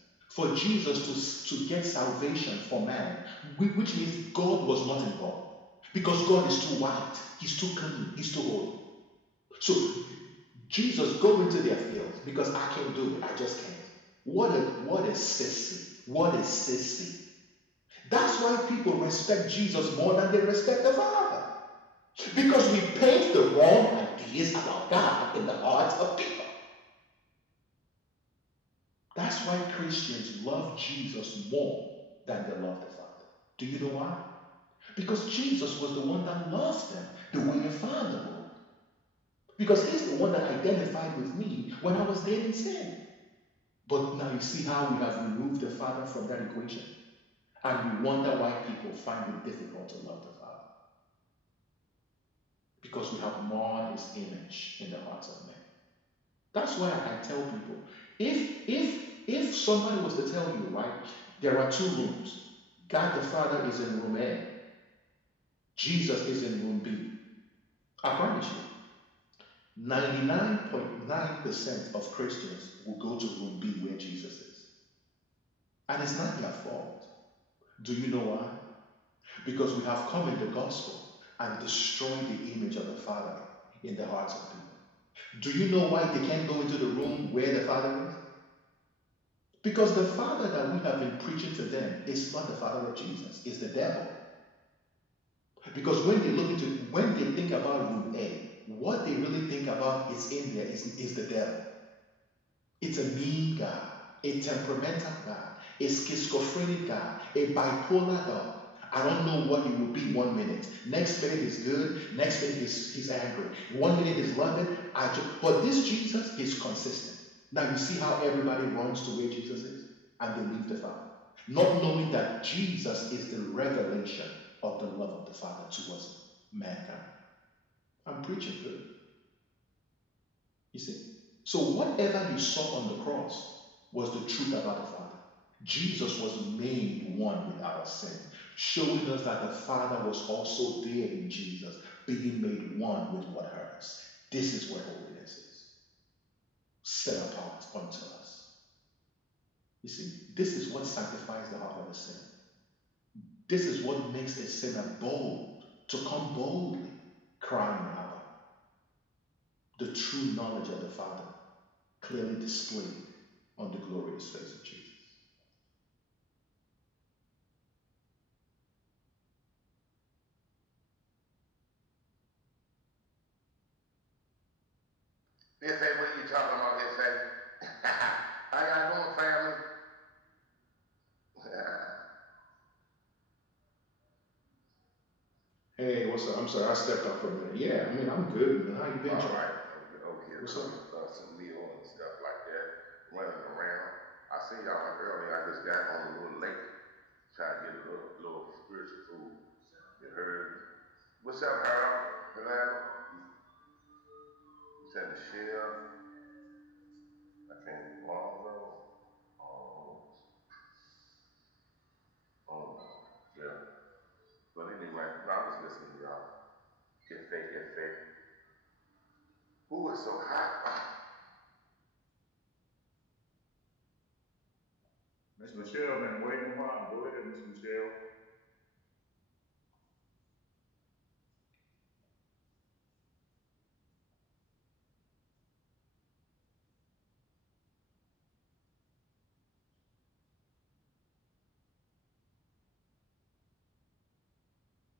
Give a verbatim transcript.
for Jesus to, to get salvation for man, which means God was not involved. Because God is too white, he's too clean, he's too holy. So Jesus, go into their fields because I can't do it, I just can't. What a what a sissy, what a sissy. That's why people respect Jesus more than they respect the Father. Because we paint the wrong ideas about God in the hearts of people. That's why Christians love Jesus more than they love the Father. Do you know why? Because Jesus was the one that loves them the way the Father would. Because he's the one that identified with me when I was dead in sin. But now you see how we have removed the Father from that equation. And we wonder why people find it difficult to love the Father. Because we have marred his image in the hearts of men. That's why I tell people, if if if somebody was to tell you, right, there are two rooms. God the Father is in room A. Jesus is in room B. I promise you, ninety-nine point nine percent of Christians will go to room B where Jesus is. And it's not their fault. Do you know why? Because we have come in the gospel and destroyed the image of the Father in the hearts of people. Do you know why they can't go into the room where the Father is? Because the Father that we have been preaching to them is not the Father of Jesus, it's the devil. Because when they look into, when they think about room A, what they really think about is in there is, is the devil. It's a mean God, a temperamental God, a schizophrenic God, a bipolar God. I don't know what he will be one minute. Next minute he's good, next minute he's, he's angry. One minute he's loving. I just, but this Jesus is consistent. Now you see how everybody runs to where Jesus is and they leave the Father. Not knowing that Jesus is the revelation of the love of the Father towards mankind. I'm preaching good. You see? So whatever you saw on the cross was the truth about the Father. Jesus was made one with our sin, showing us that the Father was also there in Jesus, being made one with what hurts. This is where holiness is. Set apart unto us. You see, this is what sanctifies the heart of a sinner. This is what makes a sinner bold, to come boldly, crying out. The true knowledge of the Father clearly displayed on the glorious face of Jesus. This ain't what you talking about, this ain't. How y'all doing, family? Hey, what's up? I'm sorry, I stepped up for a minute. Yeah, I mean, I'm good, man. How you been? All right. Over here, what's up? Uh, some meal and stuff like that, running around. I seen y'all earlier. I just got home a little late. Tried to get a little, little spiritual food. You heard? What's up, Harold? Hello? Said the shell. I can't long though. Oh. Oh. Yeah. But anyway, I was listening to y'all. Get fake, get fake. Ooh, it's so hot. Miss Michelle been waiting a while. Go ahead, Miss Michelle.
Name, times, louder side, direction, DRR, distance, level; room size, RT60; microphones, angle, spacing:
voice 1, 0.3-5.4 5.9-8.7 9.5-10.2 10.7-13.8 14.3-17.2 17.9-21.4 22.2-26.5 29.2-31.8 32.3-33.1 33.6-34.2 34.8-38.4 39.6-42.9 43.9-46.8 47.6-50.6 52.9-55.6 56.5-59.0 59.3-62.4 62.9-64.4 65.8-67.0 68.0-68.6 69.8-74.6 75.9-76.9 77.8-78.5 79.2-83.3 83.8-84.6 85.1-88.1 89.6-94.1 95.6-98.4 98.7-101.6 102.8-117.1 117.5-119.8 120.2-121.0 121.5-124.3 124.6-126.1 126.5-127.0 128.1-128.8 130.7-131.0 131.5-133.5 133.9-135.1 135.6-144.1 144.3-145.6 146.8-148.4 149.8-150.1 150.4-152.2 153.1-153.2 153.5-155.4 155.9-156.9 157.4-158.2 159.8-161.3 162.0-163.0 163.6-164.5 185.8-189.4 190.4-190.7, left 1 dB, 30° left, -2 dB, 0.6 m, -31 dB
voice 2, 175.6-177.2 177.6-178.2 178.5-179.6 181.3-182.1 182.3-182.4 189.1-193.9 194.3-196.6 197.3-199.3 199.7-200.6 201.2-203.2 203.5-208.8 209.4-210.0 210.5-210.6 212.5-213.8 214.6-216.3 217.1-218.0 219.7-221.1, right 1 dB, 50° right, 2 dB, 0.4 m, -37 dB
voice 3, 225.4-227.9, left 1 dB, 75° left, 1 dB, 0.6 m, -37 dB
4.3 x 2.3 x 4.0 m, 1.3 s
head